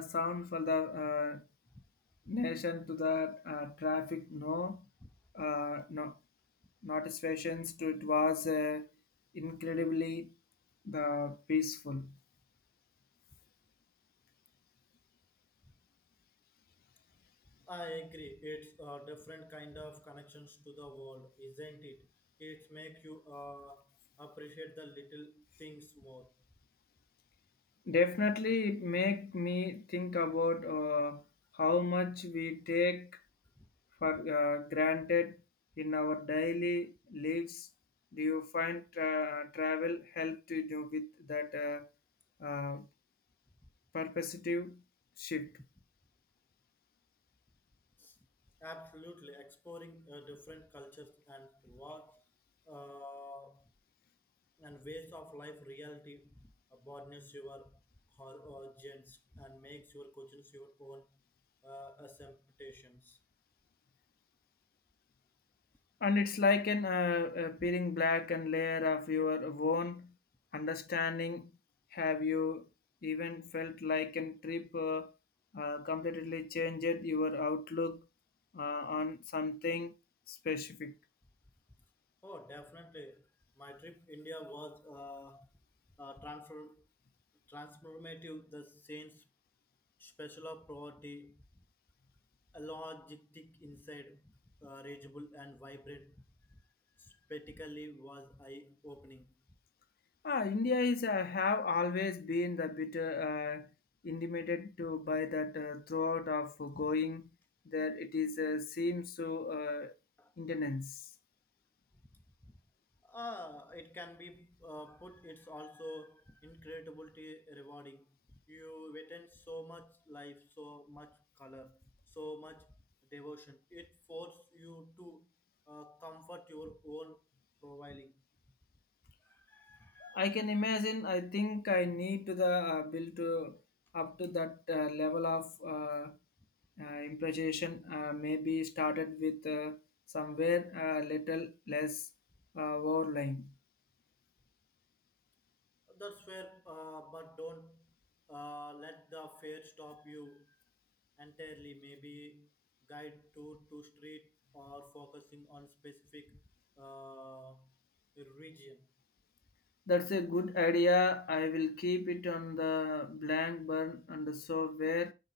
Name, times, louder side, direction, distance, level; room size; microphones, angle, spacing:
voice 1, 0.0-1.4 2.3-4.8 5.3-6.1 6.8-8.9 9.3-10.3 10.8-12.2 27.9-31.2 31.5-33.1 34.0-35.4 35.8-37.7 38.1-41.9 42.4-42.9 43.9-44.8 45.2-45.5 66.0-70.1 70.5-71.5 71.9-72.6 73.0-75.1 75.5-78.0 78.5-79.9 80.3-81.0 100.2-103.7 104.0-107.3 107.7-109.9 110.4-111.0 130.0-133.6 133.9-136.2 136.8-139.8 140.1-142.1 142.5-143.5 159.9-165.1, left 4 dB, 55° left, 0.5 m, -34 dB
voice 2, 17.7-22.1 22.4-26.3 33.6-33.7 48.0-48.2 48.6-52.2 52.7-53.7 54.6-57.8 58.1-61.2 61.6-63.2 82.2-83.3 83.6-85.5 86.0-86.8 87.5-89.3 90.0-91.4 92.5-96.6 97.0-99.3 106.7-106.9 110.2-110.3 112.1-112.6 113.0-122.8 123.1-125.3 125.7-127.2 127.6-128.2 129.2-130.3 145.9-148.0 148.3-150.6 151.2-152.5 152.9-156.4 156.8-157.7 158.2-158.9, left 1 dB, 10° left, 0.6 m, -49 dB
6.8 x 4.3 x 4.1 m
head